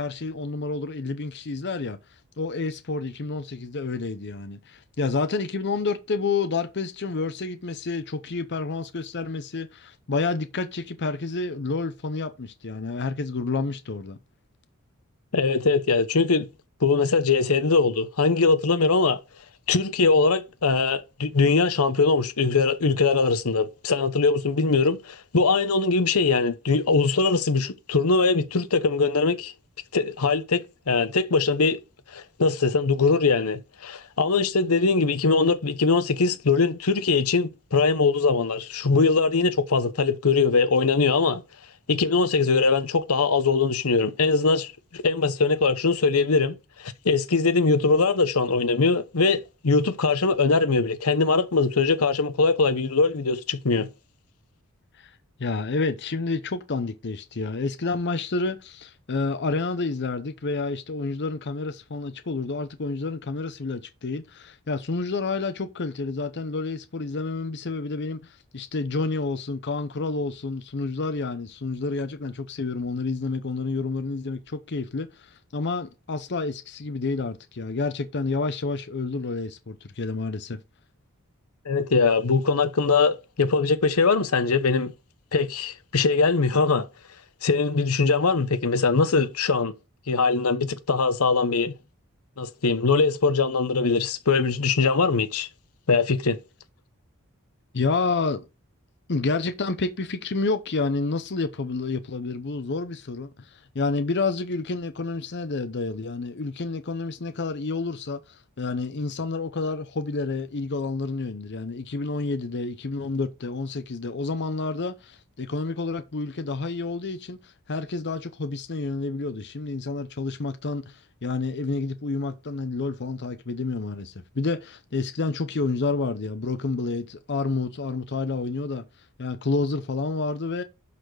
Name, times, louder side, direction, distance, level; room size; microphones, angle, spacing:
voice 1, 0.0-2.0 2.4-14.2 54.9-80.6 97.7-98.4 99.1-128.8 129.2-130.6, left 3 dB, 55° left, 0.7 m, -29 dB
voice 2, 15.3-16.5 16.8-19.2 19.7-29.5 29.9-30.6 30.9-31.8 32.1-41.4 41.9-46.5 46.8-53.9 81.7-84.9 85.3-86.9 87.4-89.7 90.1-91.7 92.4-95.5 95.9-96.4, left 4 dB, 80° left, 0.9 m, -22 dB
11.5 x 4.2 x 4.7 m
head